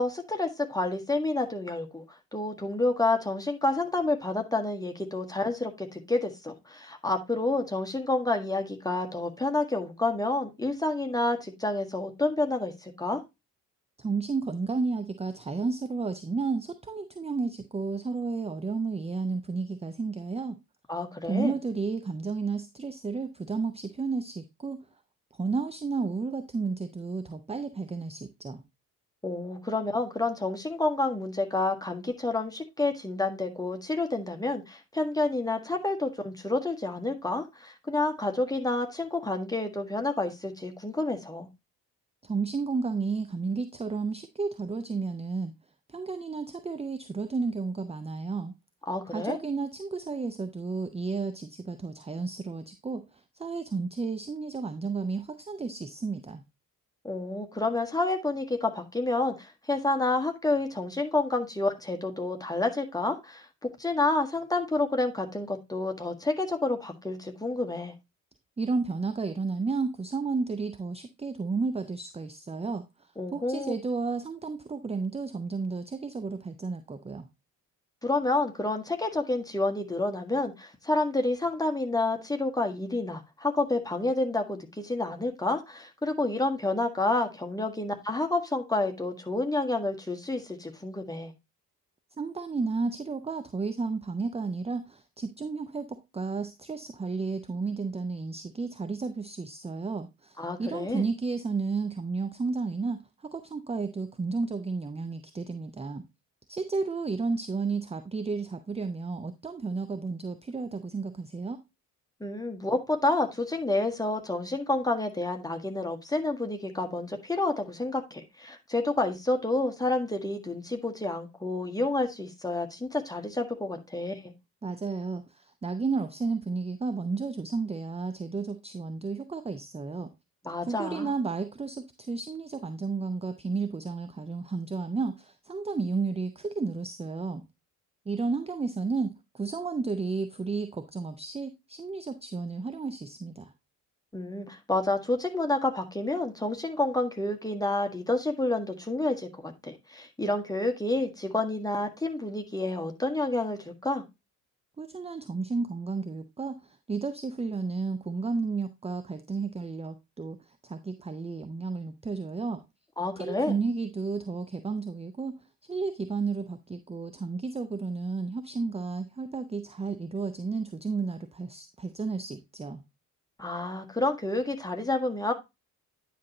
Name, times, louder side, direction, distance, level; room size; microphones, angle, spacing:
voice 1, 0.0-2.0 2.3-13.2 20.9-21.5 29.2-41.5 48.9-49.4 57.0-67.9 73.2-73.7 78.0-91.3 100.4-101.1 112.2-124.3 130.4-131.1 144.1-154.0 163.0-163.6 173.4-175.3, left 2 dB, 10° left, 1.6 m, -29 dB
voice 2, 14.0-20.6 21.3-24.9 25.4-28.6 42.2-45.5 45.9-48.5 49.1-56.4 68.6-77.3 92.2-106.0 106.5-111.6 124.6-130.1 130.6-137.4 138.1-143.5 154.8-162.6 163.2-172.8, right 4 dB, 15° right, 0.6 m, -32 dB
9.6 x 5.4 x 2.9 m
figure-of-eight pair, 40°, 47 cm